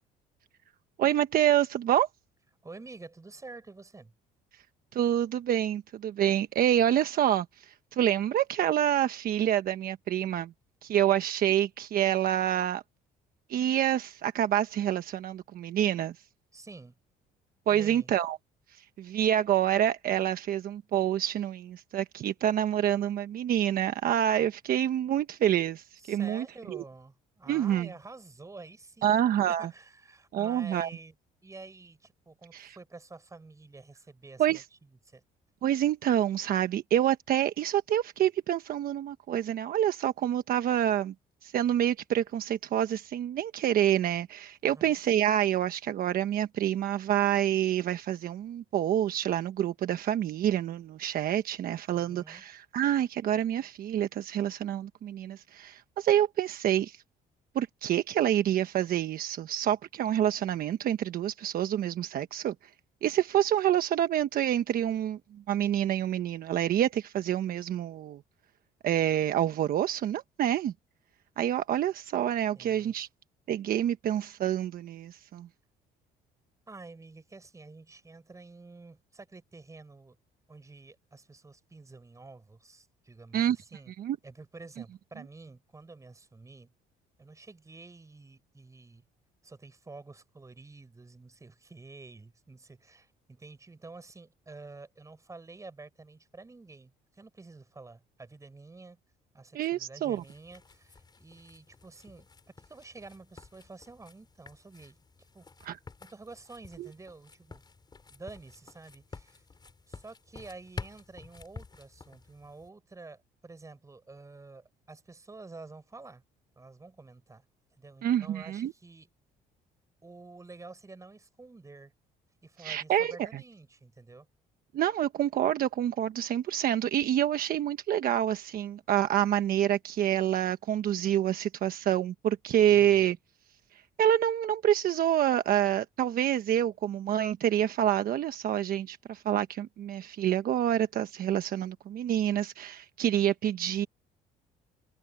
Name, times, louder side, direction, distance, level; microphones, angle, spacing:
voice 1, 1.0-2.1 4.9-10.5 10.8-12.8 13.5-16.2 17.7-18.4 18.7-26.8 27.5-27.9 29.0-29.7 30.3-30.9 32.5-32.7 34.4-34.6 35.6-41.1 41.4-57.0 57.5-62.5 63.0-65.2 65.5-68.2 68.8-70.7 71.4-73.1 73.5-75.5 83.3-83.6 84.0-84.2 99.5-100.2 105.6-105.8 118.0-118.7 122.6-123.3 124.7-133.2 134.0-143.9, right 11 dB, 60° right, 1.2 m, -27 dB
voice 2, 2.6-4.1 16.5-17.0 17.7-18.1 26.0-31.2 31.4-34.6 34.9-35.2 44.6-45.0 52.0-52.4 72.5-73.1 76.7-80.2 80.5-83.9 84.2-86.7 87.2-89.0 89.4-99.0 99.3-102.3 102.6-105.0 105.3-105.5 106.0-107.6 108.1-109.5 109.9-116.2 116.6-117.4 117.8-119.1 120.0-121.9 122.4-124.3 132.7-133.2, right 3 dB, 20° right, 6.7 m, -49 dB
sound 1, 100.1-112.7, left 4 dB, 25° left, 5.6 m, -49 dB
cardioid pair, 110°, 17 cm